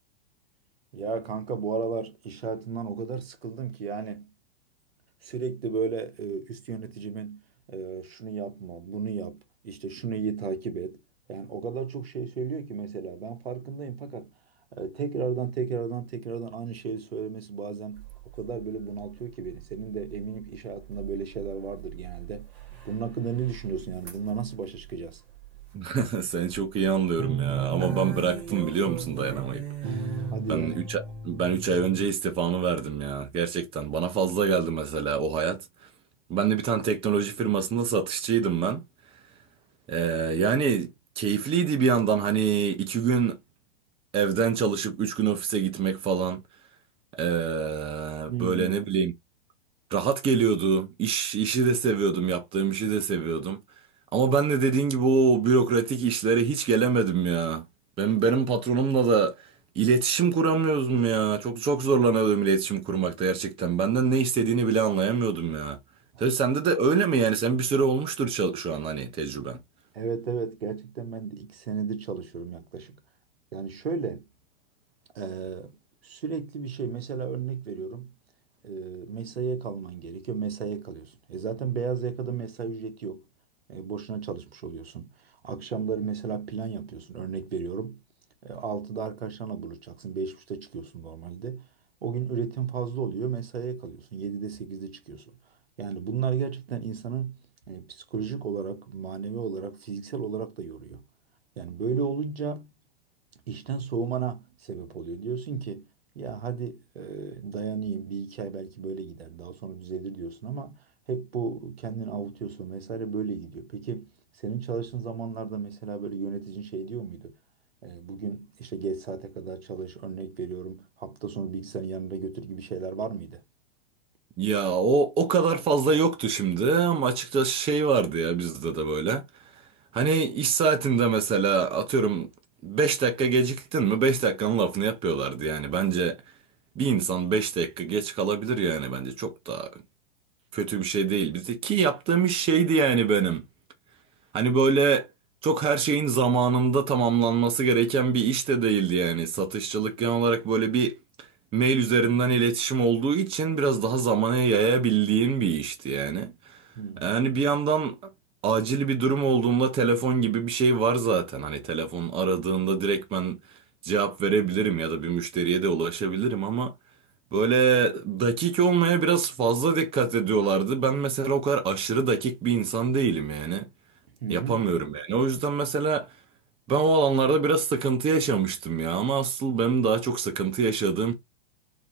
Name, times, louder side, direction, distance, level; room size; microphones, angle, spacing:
voice 1, 0.9-4.3 5.2-7.4 7.7-11.0 11.3-14.3 14.7-18.1 18.4-22.5 22.8-25.2 30.3-30.9 48.3-48.7 66.1-66.2 69.9-73.0 73.5-74.3 75.1-75.7 76.0-78.1 78.6-83.2 83.7-88.0 88.4-91.7 92.0-95.4 95.8-97.4 97.7-101.0 101.6-102.7 103.5-105.9 106.1-110.8 111.1-117.4 117.8-123.4 156.8-157.1 174.2-174.6, right 6 dB, 70° right, 0.9 m, -33 dB
sound 1, 18.0-18.6 19.0-19.1 19.5-20.6 20.9-23.0 23.4-24.9 25.4-25.6 26.0-26.2 26.5-32.1, right 7 dB, 40° right, 1.5 m, -35 dB
voice 2, 25.7-30.0 30.5-35.6 36.3-38.8 39.9-40.9 41.2-43.4 44.1-46.4 47.2-49.1 49.9-53.6 54.1-57.6 58.0-59.5 59.8-65.8 66.2-69.6 124.4-129.2 129.9-132.3 132.6-136.2 136.8-139.7 140.5-143.4 144.3-145.1 145.4-151.0 151.5-156.6 157.0-158.1 158.4-163.4 163.8-166.7 167.3-173.7 174.3-176.1 176.7-181.1, right 5 dB, 20° right, 0.6 m, -24 dB
3.9 x 2.7 x 2.9 m
figure-of-eight pair, 105°, 32 cm